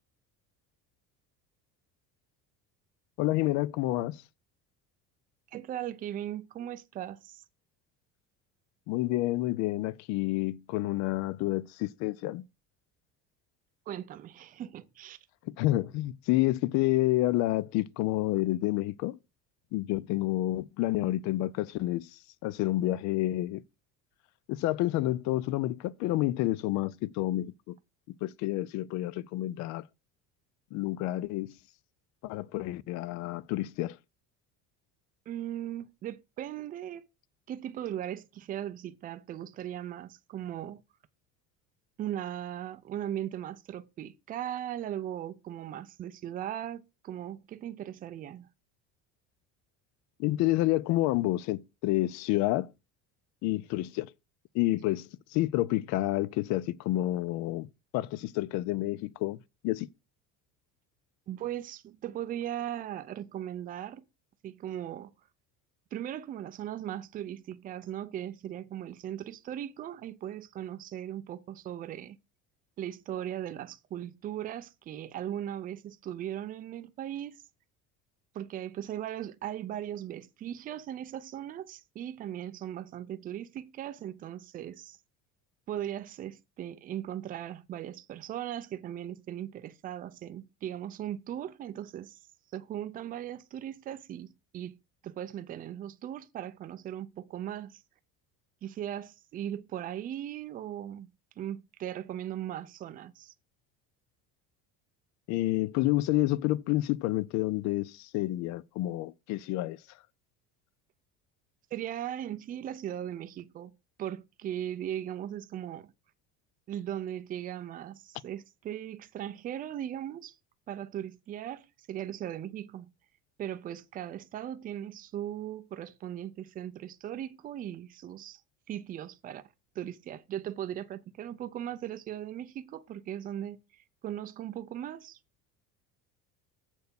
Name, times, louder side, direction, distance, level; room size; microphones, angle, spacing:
voice 1, 3.2-4.2 8.9-12.4 15.6-19.2 19.7-22.1 22.4-23.6 24.5-27.8 28.2-29.8 30.7-31.5 32.2-34.0 50.2-52.7 53.4-54.1 54.5-57.7 57.9-59.4 59.6-59.9 105.3-109.8, left 17 dB, 55° left, 0.6 m, -29 dB
voice 2, 5.5-7.4 13.9-15.2 35.3-37.1 37.5-40.8 42.0-48.5 61.3-64.0 64.4-65.1 65.9-72.2 72.8-77.4 78.3-85.0 85.7-92.2 92.5-94.8 95.0-97.8 98.6-103.3 111.7-113.7 114.0-115.9 116.7-120.3 120.7-122.9 123.4-128.4 128.7-129.4 129.8-135.2, right 11 dB, 25° right, 0.5 m, -38 dB
8.0 x 4.4 x 6.9 m
cardioid pair, 175°, 33 cm